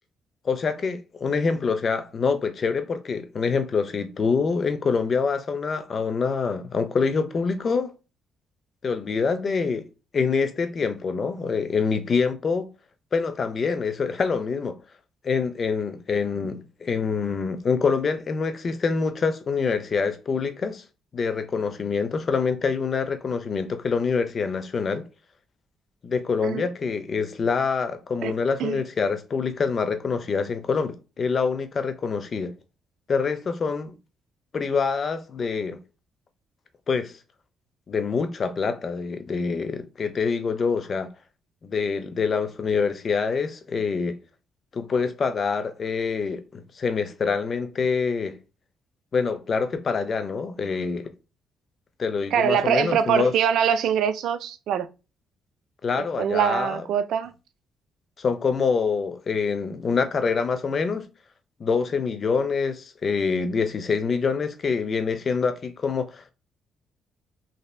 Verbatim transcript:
O sea que, un ejemplo, o sea, no, pues chévere porque, un ejemplo, si tú en Colombia vas a una, a una, a un colegio público, te olvidas de, en este tiempo, ¿no? Eh, en mi tiempo, bueno, también, eso era lo mismo. En, en, en, en, en Colombia no existen muchas universidades públicas de reconocimiento, solamente hay una de reconocimiento que es la Universidad Nacional de Colombia, Mm. que es la, como una de las universidades públicas más reconocidas en Colombia. Es la única reconocida. De resto son privadas de, pues, de mucha plata, de, de ¿qué te digo yo? O sea, de, de las universidades, eh, tú puedes pagar eh, semestralmente, bueno, claro que para allá, ¿no? Eh, te lo digo Claro, más la o pro- en menos, proporción unos, a los ingresos, claro, claro, en la allá cuota. son como en una carrera más o menos, doce millones, eh, dieciséis millones, que viene siendo aquí como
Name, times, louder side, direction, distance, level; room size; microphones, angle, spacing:
voice 1, 0.4-7.9 8.8-9.9 10.1-12.7 13.1-14.8 15.2-20.8 21.1-25.0 26.0-32.5 33.1-33.9 34.5-35.8 36.9-37.1 37.9-41.1 41.6-44.2 44.7-48.3 49.1-51.1 52.0-53.3 55.8-56.8 58.2-61.1 61.6-66.3, left 5 dB, 45° left, 0.5 m, -25 dB
voice 2, 28.2-28.8 52.3-54.9 56.0-57.3, right 8 dB, 80° right, 0.3 m, -24 dB
3.2 x 2.7 x 2.3 m
cardioid pair, 90°, 0 cm